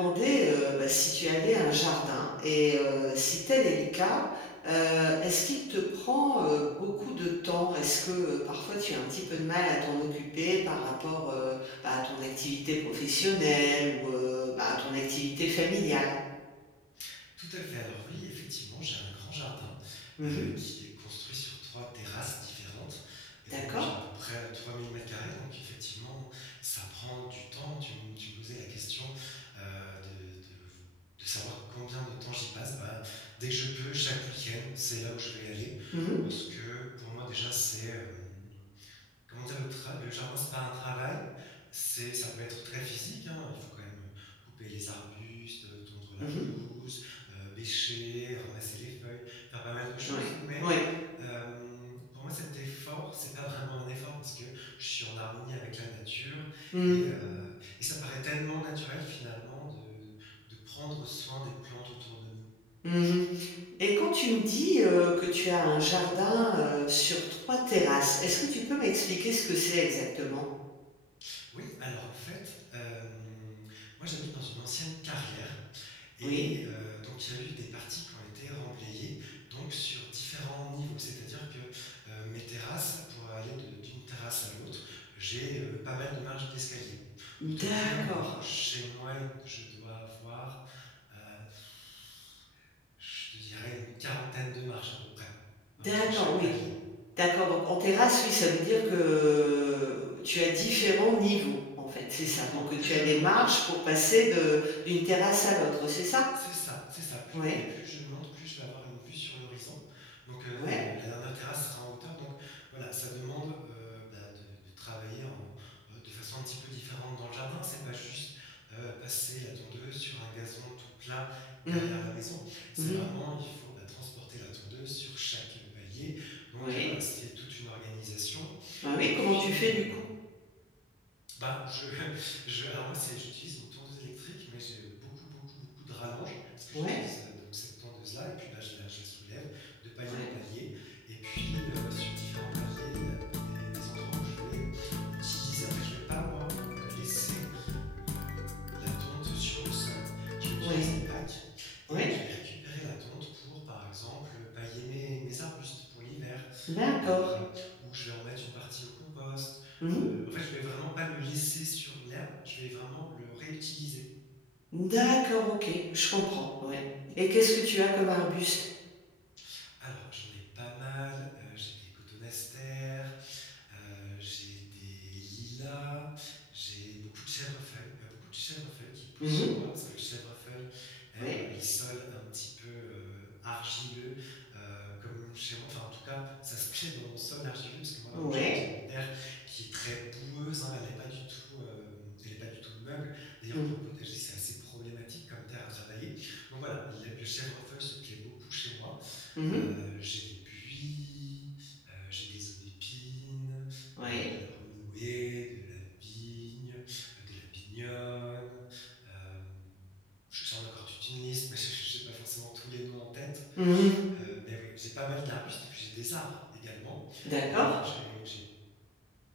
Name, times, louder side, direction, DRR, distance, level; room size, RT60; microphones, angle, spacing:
voice 1, 0.0-16.1 20.2-20.5 23.5-23.8 35.9-36.2 46.2-46.5 50.1-50.2 50.6-50.8 56.7-57.0 62.8-70.4 76.2-76.5 87.4-88.2 95.8-96.5 97.2-103.6 103.8-106.2 107.3-107.6 110.6-110.8 121.7-121.9 122.8-123.0 126.6-126.9 128.8-129.8 136.7-137.0 140.1-140.2 150.6-150.8 151.9-152.1 156.7-157.3 159.8-160.1 164.7-166.8 167.2-168.6 179.2-179.5 181.2-181.4 188.1-188.5 193.5-193.7 199.4-199.6 204.0-204.3 213.6-213.9 217.2-217.8, left 2 dB, 45° left, -7 dB, 1.3 m, -29 dB
voice 2, 16.9-30.8 31.2-62.5 71.2-92.7 93.0-95.3 95.8-96.7 102.1-103.3 103.6-103.9 106.3-130.0 131.3-143.2 143.4-164.0 167.6-167.7 169.4-209.9 210.3-218.4, left 1 dB, 85° left, -4 dB, 0.9 m, -42 dB
sound 1, 141.2-151.2, left 3 dB, 65° left, 0.4 m, -38 dB
6.4 x 2.3 x 3.2 m, 1.3 s
head